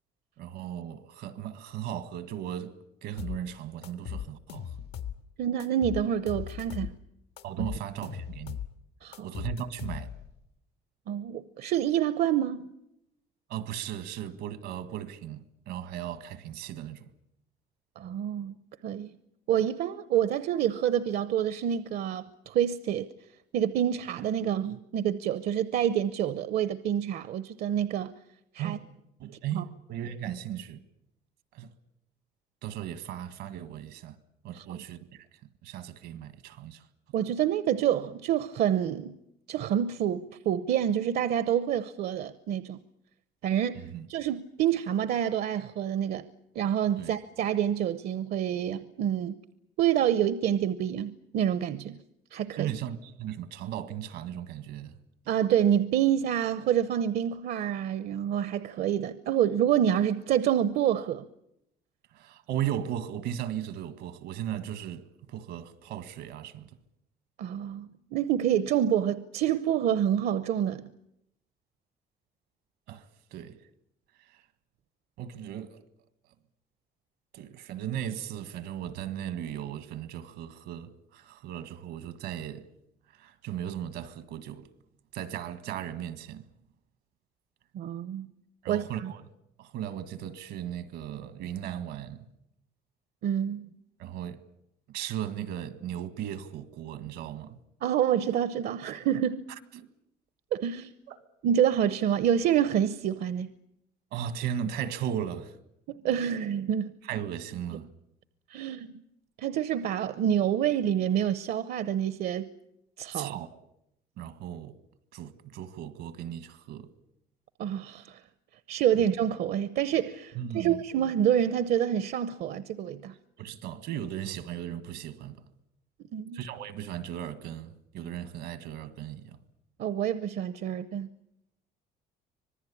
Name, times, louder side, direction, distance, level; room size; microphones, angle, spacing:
voice 1, 0.4-4.7 7.4-8.6 9.2-10.1 13.5-15.4 15.7-17.1 28.6-28.8 29.2-30.8 31.5-31.7 32.6-34.2 34.4-35.3 35.6-36.9 43.8-44.1 47.0-47.1 52.5-55.0 62.1-66.7 72.9-73.6 75.2-75.8 77.3-82.7 83.1-84.7 85.1-86.4 88.6-89.2 89.6-92.3 94.0-94.4 94.9-97.6 99.7-99.9 101.1-101.2 104.1-105.6 107.0-107.9 113.1-113.5 114.2-114.7 115.1-116.9 118.9-119.0 120.4-120.8 123.4-125.4 126.3-129.4, right 10 dB, 85° right, 1.7 m, -37 dB
sound 1, 3.2-3.4 3.8-5.2 5.6-7.0 7.4-8.7 9.1-10.3, left 9 dB, 90° left, 1.7 m, -38 dB
voice 2, 5.4-6.9 7.6-7.7 9.0-9.3 11.1-12.7 18.0-18.5 18.8-19.1 19.5-23.1 23.5-28.1 28.5-28.8 29.5-29.6 34.5-34.8 37.1-39.2 39.5-42.8 43.4-43.8 44.1-46.3 46.5-49.3 49.8-52.0 52.3-52.7 55.3-61.3 67.4-70.9 87.7-88.3 88.7-89.1 93.2-93.7 97.8-99.5 100.5-100.9 101.4-103.5 106.0-106.9 108.5-108.9 109.4-112.5 113.0-113.4 117.6-118.2 118.7-123.1 126.1-126.4 129.8-131.1, right 10 dB, 70° right, 0.8 m, -27 dB
25.5 x 19.5 x 8.6 m
cardioid pair, 110°, 17 cm